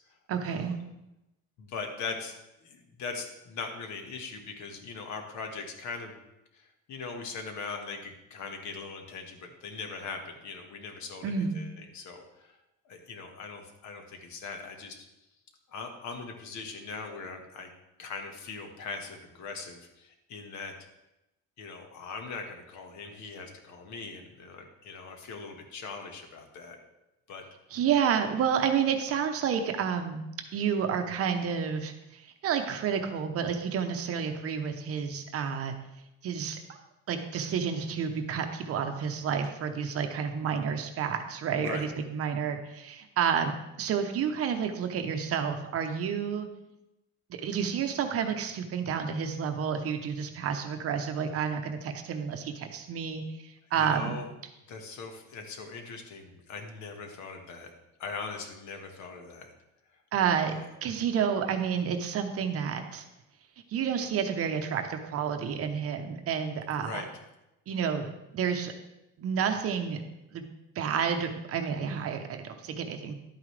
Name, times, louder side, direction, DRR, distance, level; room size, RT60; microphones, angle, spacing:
voice 1, 0.3-0.8 11.2-11.5 27.7-30.2 30.5-35.7 36.2-36.8 37.1-46.5 47.3-54.2 60.1-60.6 60.8-63.0 63.7-67.0 67.7-68.7 69.2-70.0 70.3-70.4 70.8-73.1, right 7 dB, 45° right, 6 dB, 0.8 m, -30 dB
voice 2, 1.6-2.3 2.6-6.2 6.6-11.7 11.9-12.6 12.8-15.0 15.7-17.7 18.0-20.7 21.6-26.8 27.3-27.4 41.5-41.8 53.7-54.3 54.7-57.7 58.0-59.5 60.4-60.6 66.8-67.1, left 4 dB, 60° left, 4 dB, 1.6 m, -40 dB
11.5 x 8.7 x 3.3 m, 0.93 s
cardioid pair, 170°, 33 cm